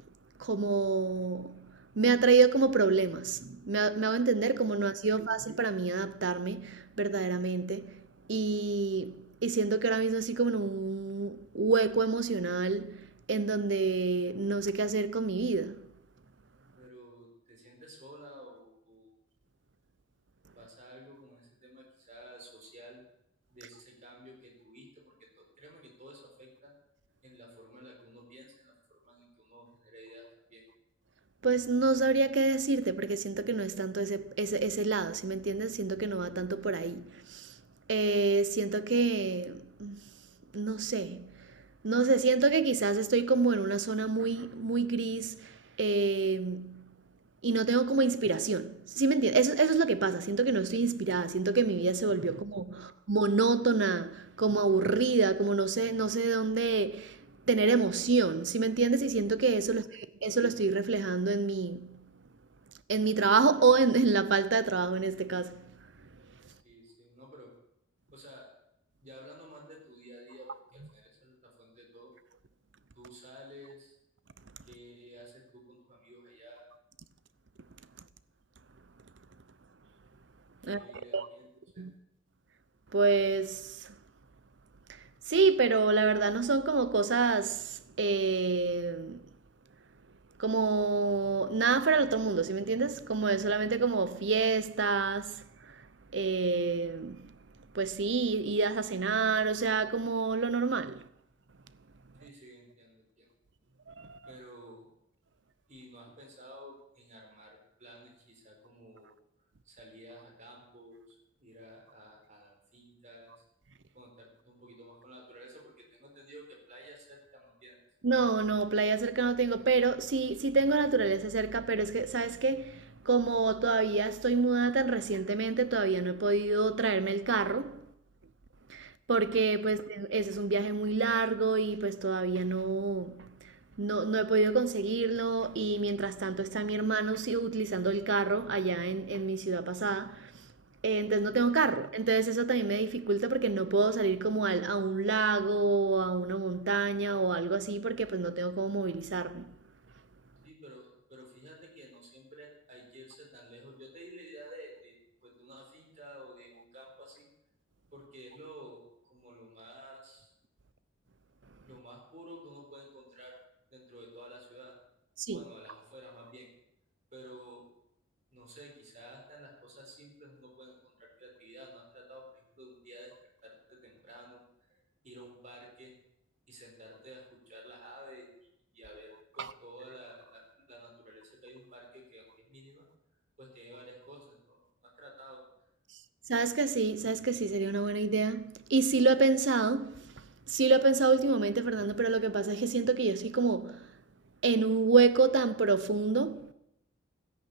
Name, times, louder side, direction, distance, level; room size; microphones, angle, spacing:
voice 1, 0.4-8.0 8.3-15.9 31.4-37.5 37.9-40.1 40.5-41.5 41.8-46.9 47.4-57.2 57.5-62.1 62.9-65.7 80.6-80.8 81.1-81.3 81.8-81.9 82.9-83.9 85.3-89.2 90.4-95.7 96.1-97.3 97.7-101.1 103.9-104.2 118.0-127.9 128.7-133.5 133.8-140.5 140.8-149.6 165.2-165.4 179.4-179.5 186.3-190.1 190.5-193.9 194.4-196.5, right 4 dB, 65° right, 0.8 m, -28 dB
voice 2, 16.8-19.1 20.6-23.0 23.5-26.7 27.2-30.6 52.3-52.4 52.8-52.9 59.7-59.9 66.6-67.5 68.1-68.5 69.0-72.1 72.9-74.0 74.7-76.7 80.6-81.9 102.2-103.3 104.2-104.9 105.7-109.1 109.6-113.3 113.9-117.8 150.4-157.3 157.9-160.3 161.7-163.4 163.7-164.8 165.3-166.5 167.1-167.7 168.3-173.1 173.4-176.0 176.5-178.3 178.7-182.9 183.4-185.4, equal, 40° right, 4.5 m, -52 dB
13.5 x 10.5 x 8.3 m
head